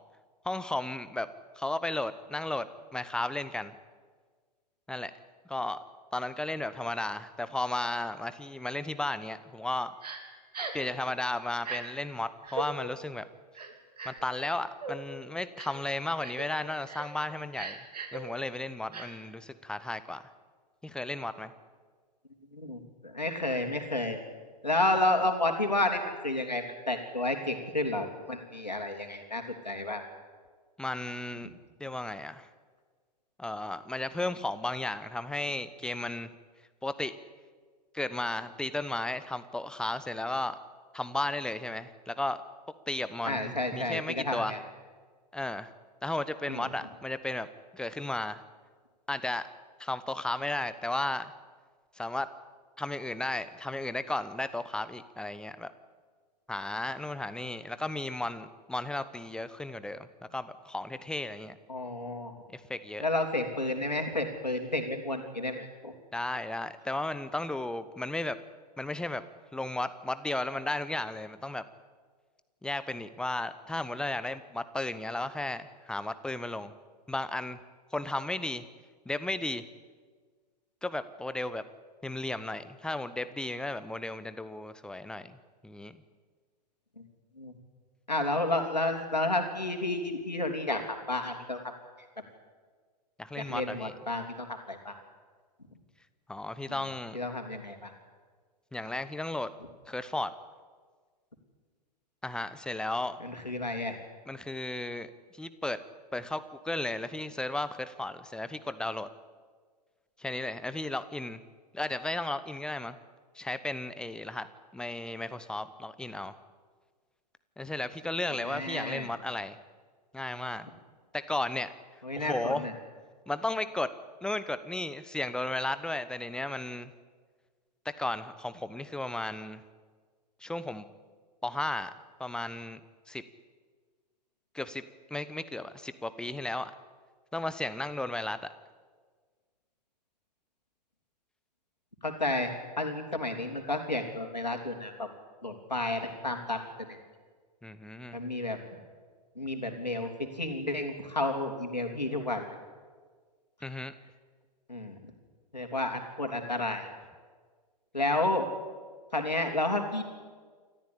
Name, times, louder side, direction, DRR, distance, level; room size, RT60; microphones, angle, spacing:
voice 1, 0.4-1.3 1.6-2.7 2.9-3.7 4.9-5.1 5.5-5.8 6.1-9.9 10.7-13.2 14.0-17.8 18.1-20.2 20.8-21.5 30.8-31.5 31.8-32.5 33.4-36.3 36.8-37.1 37.9-40.6 40.9-42.4 42.9-44.6 45.3-45.7 46.0-47.5 47.7-48.4 49.1-49.5 49.8-51.3 51.9-52.3 52.8-55.7 56.5-61.6 62.5-63.0 66.1-68.4 68.8-69.2 69.5-71.6 72.6-76.7 77.1-77.6 77.9-78.6 79.0-79.6 80.8-81.6 82.0-85.4 85.6-86.0 93.2-93.9 96.3-97.2 98.7-99.5 99.9-100.3 102.2-103.2 104.3-105.8 106.1-109.1 110.2-111.4 111.7-113.0 113.3-114.5 114.7-116.3 117.6-119.6 120.1-120.7 121.1-121.7 122.2-122.7 123.3-123.9 124.2-126.9 127.8-129.6 130.4-130.9 131.4-131.9 132.2-132.8 133.1-133.2 134.5-134.8 135.1-136.7 137.3-138.4 147.6-148.2 153.6-153.9, left 2 dB, 5° left, 13 dB, 1.0 m, -34 dB
Crying sobbing, 10.0-10.2 10.5-10.9 11.6-11.8 12.4-12.7 13.5-14.3 14.8-15.0 15.6-15.8 16.2-16.5 16.8-17.1 17.5-18.2 18.9-19.1, right 4 dB, 70° right, 3.0 m, -38 dB
voice 2, 22.5-24.2 24.6-30.0 43.2-44.6 46.5-46.6 61.7-62.3 63.0-65.9 87.4-87.5 88.1-90.8 91.1-91.6 93.5-94.9 97.1-97.9 103.2-104.0 118.4-119.1 122.0-122.7 142.0-142.5 142.8-145.1 145.4-146.6 146.9-147.0 148.1-148.6 149.4-152.5 154.7-154.9 155.5-156.9 157.9-158.5 159.1-160.0, left 2 dB, 90° left, 4 dB, 3.3 m, -31 dB
28.0 x 14.0 x 8.7 m, 1.5 s
figure-of-eight pair, 105°, 21 cm